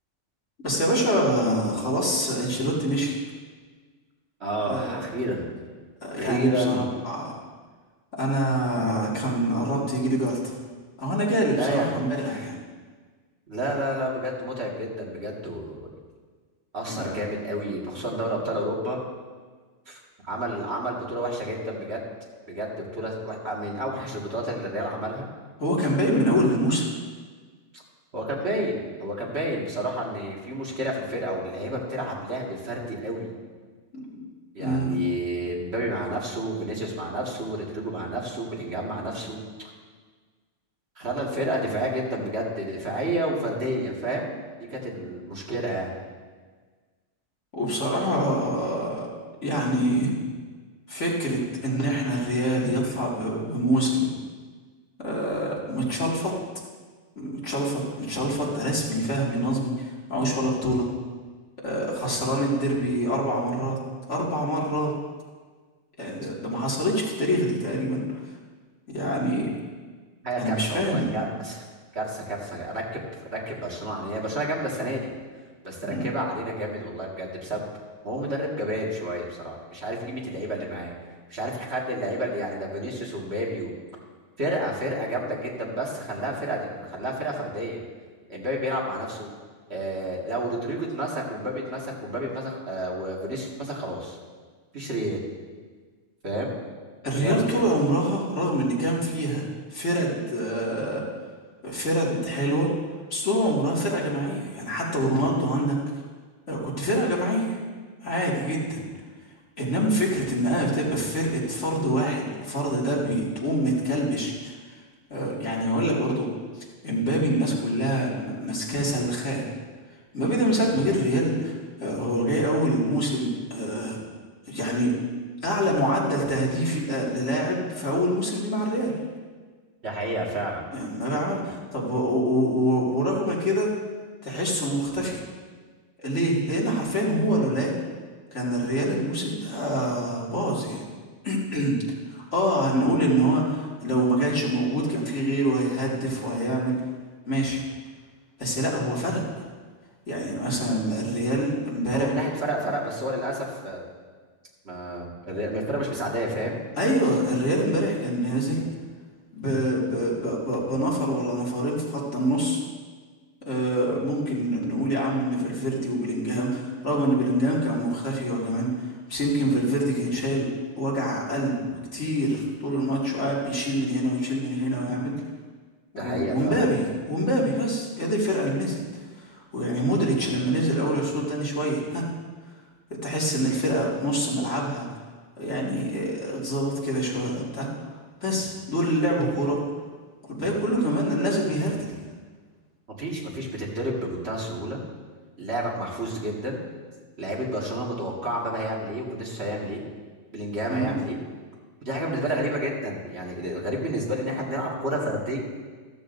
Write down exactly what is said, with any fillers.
بس يا باشا، خلاص انشيلوتي مشي. اه، آه، اخيرا. يعني اخيرا. بصراحة انا كان قربت يجي لي جلطة، او انا جالي لا يا بصراحة عم. امبارح يعني. لا لا لا، بجد متعب جدا بجد، واثر جامد قوي خصوصا دوري ابطال اوروبا. عمل عمل بطوله وحشه جدا بجد. بجد بطوله وح- من اوحش البطولات اللي الريال عملها. هو كان باين من اول الموسم. هو كان باين هو كان باين بصراحه ان في مشكله في الفرقه، واللعيبه بتلعب لعب فردي قوي. امم يعني مبابي مع نفسه، فينيسيوس مع نفسه، رودريجو مع نفسه، بلينجهام مع نفسه. خلى الفرقه دفاعيه جدا بجد، دفاعيه وفرديه، فاهم؟ دي كانت المشكله يعني. وبصراحة يعني فكرة ان احنا الريال يطلع ب- بموسم آه، متشلفط متشلفط متشلفط رسمي فهمي نظمي، معهوش ولا بطولة. آه، خسران الديربي أربع مرات، أربع مرات. يعني ده, ده ما حصلتش في التاريخ دي تقريبا يعني. حاجه أنا مش كارثه والله، فاهم. كارثه. كارثه كارثه. ركب ركب برشلونه علينا، هي برشلونه جامده السنه دي، بس مم. ركبها علينا جامد والله بجد. بسبب هو مدرب جبان شويه بصراحه، مش عارف قيمه اللعيبه اللي معاه. مش عارف يخلي اللعيبه اللي يعني ده فينيسيوس ومبابي و... فرقه فرقه جامده جدا، بس خلاها فرقه دي... خلاها فرقه فرديه. امبابي بيلعب مع نفسه. آه لو رودريجو اتمسك ومبابي اتمسك ومبابي اتمسك آه وفينيسيوس اتمسك، خلاص مفيش ريال. فاهم؟ الريال طول يعني. عمرها رغم إن كان فيها فرد آه، فرد حلوة، بس طول عمرها فرقة جماعية يعني. حتى ورونالدو عندك آه، كنت فرقة جماعية عادي جدا. إنما فكرة إنها بتبقى في فرقة فرد واحد، والفرد ده بتقوم متكلبش. آه، يعني أقول لك برضو، امبابي الناس كلها م- ماسكاه سلخاه. مبابي ده من ساعة ما جه الريال، آه، هو جاي أول الموسم، آه، يعني أعلى معدل تهديفي آه، للاعب في أول موسم ليه مع الريال. ده حقيقة فعلا. يعني مبابي عمل. طب و- و- و- ورغم كده تحسه مختفي. ليه؟ لأن حرفيا هو لولا كان الريال الموسم ده باظ يعني. اه هنقول ان هو لو ما كانش موجود كان في غيره هيهدف وهيعمل، ماشي. بس لا، هو فرق. يعني مثلا الريال هو من امبارح. ناحية فرق فرق، بس هو للأسف آه، ما الر- الفرقة مش مساعداه، فاهم؟ ايوه، الريال امبارح كان نازل ب... ب... ب... ب... بنفر ولا نفرين في خط النص. آه ممكن نقول يا عم ان فالفيردي وبلينجهام، رغم ان بلينجهام كان مختفي هو كمان، بس يمكن فالفيردي كان شايل وجع قلب كتير طول الماتش، وقاعد بيشيل من هنا ويشيل من هنا ويعمل. ده و- حقيقة فعلا. ومبابي ومبابي بس هي دي الفرقه اللي نزلت. ويعني مودريتش لما نزل اول الشوط التاني شويه، ها، تحس ان الفرقه نص ملعبها يعني آه، اتظبط كده شويه ولا بتاع. بس دول اللي لعبوا كوره، والباقي كله كمان نازل بيهردل. مفيش مفيش بتتضرب بمنتهى السهولة. لعبك محفوظ جدا. لعيبة برشلونة متوقعة مبابي هيعمل ايه وفينيسيوس هيعمل ايه، بلينجهام مم. هيعمل ايه. ودي حاجة بالنسبة لي غريبة جدا، يعني الغريب بالنسبة لي ان احنا بنلعب كرة فردية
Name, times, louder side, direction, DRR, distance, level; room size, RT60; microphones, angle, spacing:
voice 1, 0.6-3.2 4.7-5.1 6.0-7.4 8.2-10.6 11.0-12.6 16.9-17.2 25.6-26.9 33.9-34.0 34.6-35.0 47.5-49.1 49.4-50.1 50.9-54.2 55.0-56.3 57.2-60.9 61.6-63.8 64.1-64.9 66.0-68.0 68.9-69.5 70.4-71.1 75.8-76.1 97.0-99.4 99.7-101.1 101.6-102.7 103.1-105.8 106.5-107.6 108.0-108.8 109.6-114.5 115.1-116.3 116.8-119.5 120.1-121.5 121.8-124.0 124.5-124.9 125.4-129.0 130.7-133.7 134.2-135.2 136.0-137.7 138.3-140.8 141.2-141.8 142.1-146.8 147.3-147.6 148.4-149.5 150.1-152.1 156.8-158.6 159.4-162.6 163.5-170.5 170.8-175.2 175.9-178.8 179.5-182.1 182.9-184.9 185.4-187.7 188.2-189.6 190.3-191.9 200.7-201.0, equal, 80° left, -5 dB, 2.7 m, -25 dB
voice 2, 4.4-5.5 6.2-6.9 11.5-12.5 13.5-15.9 16.7-19.0 19.9-22.0 22.5-25.3 27.7-27.8 28.1-33.3 34.5-39.4 41.0-44.3 44.7-46.0 62.1-62.2 70.2-71.6 71.9-73.0 73.3-75.1 75.6-77.6 78.0-80.9 81.3-83.7 84.4-87.8 88.3-89.3 89.7-94.2 94.7-95.2 96.2-96.5 97.1-97.6 108.7-108.9 120.7-120.8 129.8-130.7 131.4-131.5 151.9-153.9 154.6-156.6 176.0-176.7 192.9-194.8 195.4-196.6 197.2-199.8 200.3-201.2 201.8-205.4, right 1 dB, 60° right, -3 dB, 2.2 m, -30 dB
14.5 x 13.5 x 2.7 m, 1.5 s
omnidirectional pair, 1.2 m